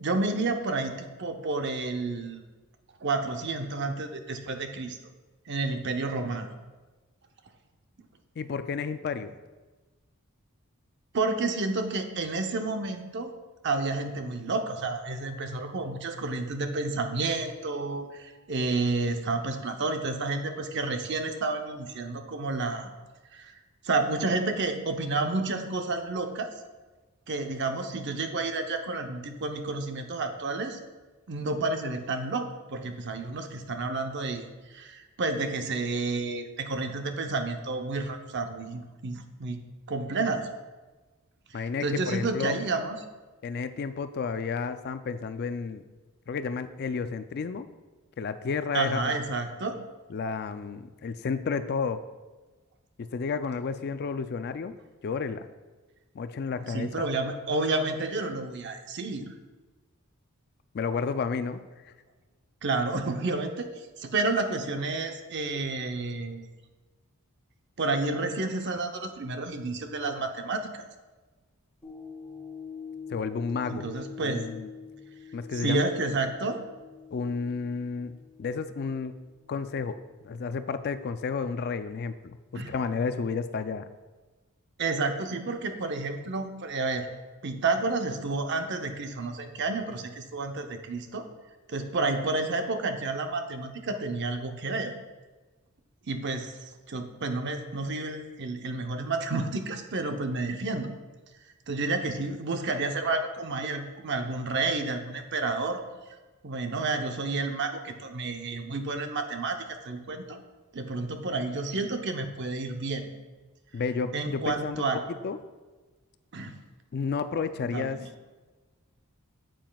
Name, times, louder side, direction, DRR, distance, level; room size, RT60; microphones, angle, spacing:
voice 1, 0.0-2.4 3.0-5.0 5.5-6.5 11.1-13.3 13.6-22.9 23.3-23.5 23.8-26.5 27.3-30.8 31.3-34.4 34.7-39.6 39.9-40.5 41.5-43.0 48.7-49.8 56.7-59.3 62.6-63.7 64.0-66.5 67.8-70.6 73.7-74.5 75.5-76.6 82.5-82.7 84.8-87.1 87.4-91.3 91.7-94.9 96.1-96.6 96.9-100.9 101.7-105.8 106.4-110.4 110.7-113.1 114.1-115.0 116.3-116.5 117.7-118.1, right 3 dB, 50° right, 6 dB, 0.7 m, -30 dB
voice 2, 8.4-9.3 41.5-42.6 43.4-45.8 46.3-47.7 48.2-49.2 50.1-52.0 53.1-54.7 55.0-55.4 56.1-56.9 60.7-61.6 61.9-62.0 73.1-73.8 74.2-74.7 75.3-75.8 77.1-78.1 78.4-79.1 79.5-80.0 80.2-83.9 113.7-114.9 115.2-115.4 116.9-118.0, left 5 dB, 45° left, 11 dB, 0.3 m, -31 dB
sound 1, 71.8-80.2 80.7-80.8, left 6 dB, 10° left, 1.6 m, -45 dB
8.8 x 7.6 x 2.3 m, 1.2 s
head